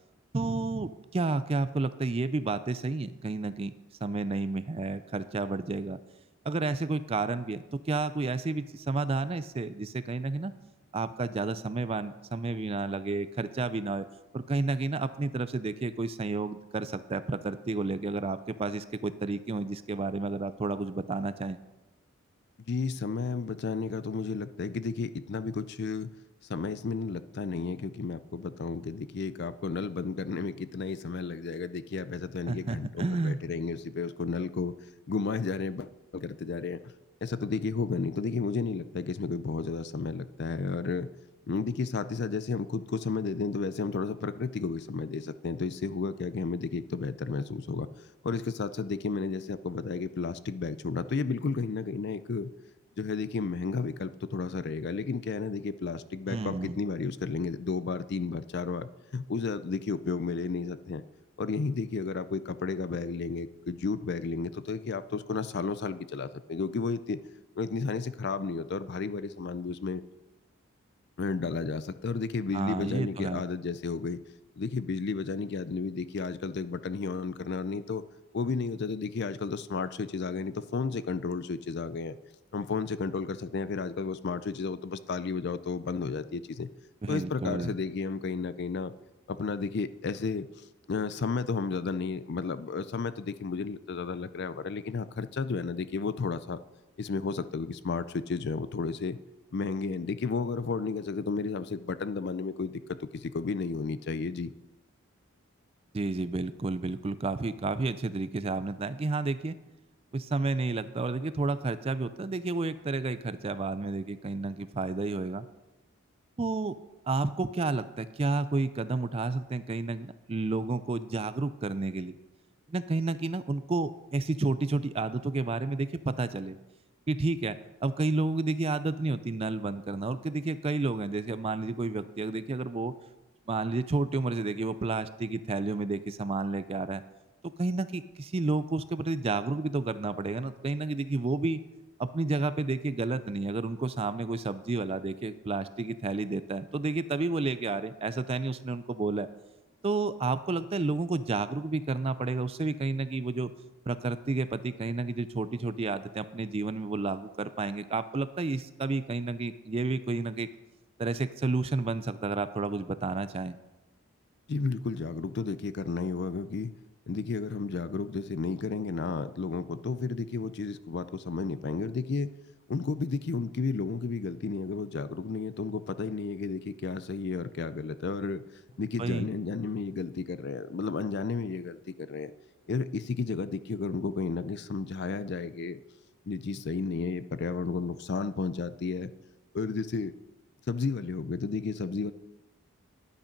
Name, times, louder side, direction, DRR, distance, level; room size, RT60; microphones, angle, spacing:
voice 1, 0.3-3.7 4.0-6.0 6.4-10.5 10.9-14.0 14.3-21.6 32.5-33.4 56.3-56.8 72.5-73.4 87.0-87.7 105.9-109.6 110.1-115.5 116.4-116.7 117.1-122.2 122.7-126.6 127.1-132.9 133.5-137.0 137.6-141.6 142.0-149.3 149.8-153.5 153.9-160.5 161.0-163.6 179.0-179.3, right 3 dB, 25° right, 14 dB, 0.4 m, -31 dB
voice 2, 22.7-26.1 26.5-34.7 35.1-36.8 37.2-41.1 41.5-47.9 48.2-52.5 53.0-61.0 61.4-67.2 67.6-70.0 71.2-74.2 74.6-78.0 78.3-82.2 82.5-86.7 87.1-88.9 89.3-90.5 90.9-96.6 97.0-99.2 99.5-104.5 164.5-166.7 167.1-172.3 172.7-178.4 178.8-182.3 182.7-185.8 186.3-189.1 189.5-190.1 190.7-192.1, left 4 dB, 50° left, 15 dB, 0.4 m, -32 dB
11.0 x 8.8 x 5.2 m, 1.1 s
head